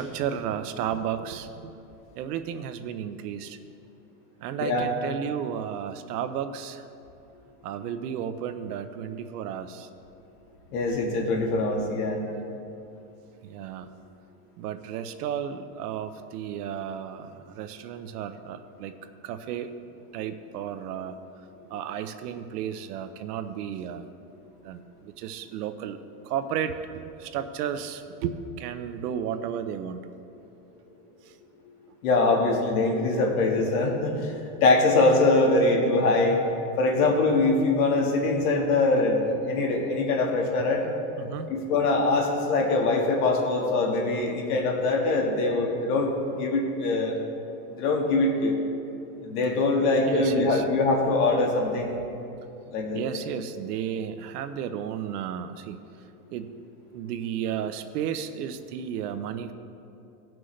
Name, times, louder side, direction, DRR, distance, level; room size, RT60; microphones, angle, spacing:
voice 1, 0.0-1.7 2.2-3.6 4.4-6.9 7.6-9.9 13.4-13.9 14.6-18.9 19.2-19.7 20.1-21.2 21.6-24.0 24.6-26.0 26.2-30.0 31.3-31.4 41.2-41.5 50.0-50.6 52.9-55.8 56.3-56.7 56.9-59.5, right 9 dB, 80° right, 10 dB, 0.8 m, -33 dB
voice 2, 10.7-12.2 32.0-34.3 34.6-36.4 36.8-40.9 41.5-46.1 46.4-47.2 47.7-48.5 49.2-52.0 52.7-53.2, left 2 dB, 70° left, 0 dB, 1.8 m, -23 dB
17.5 x 6.1 x 3.3 m, 2.7 s
supercardioid pair, 165°, 46 cm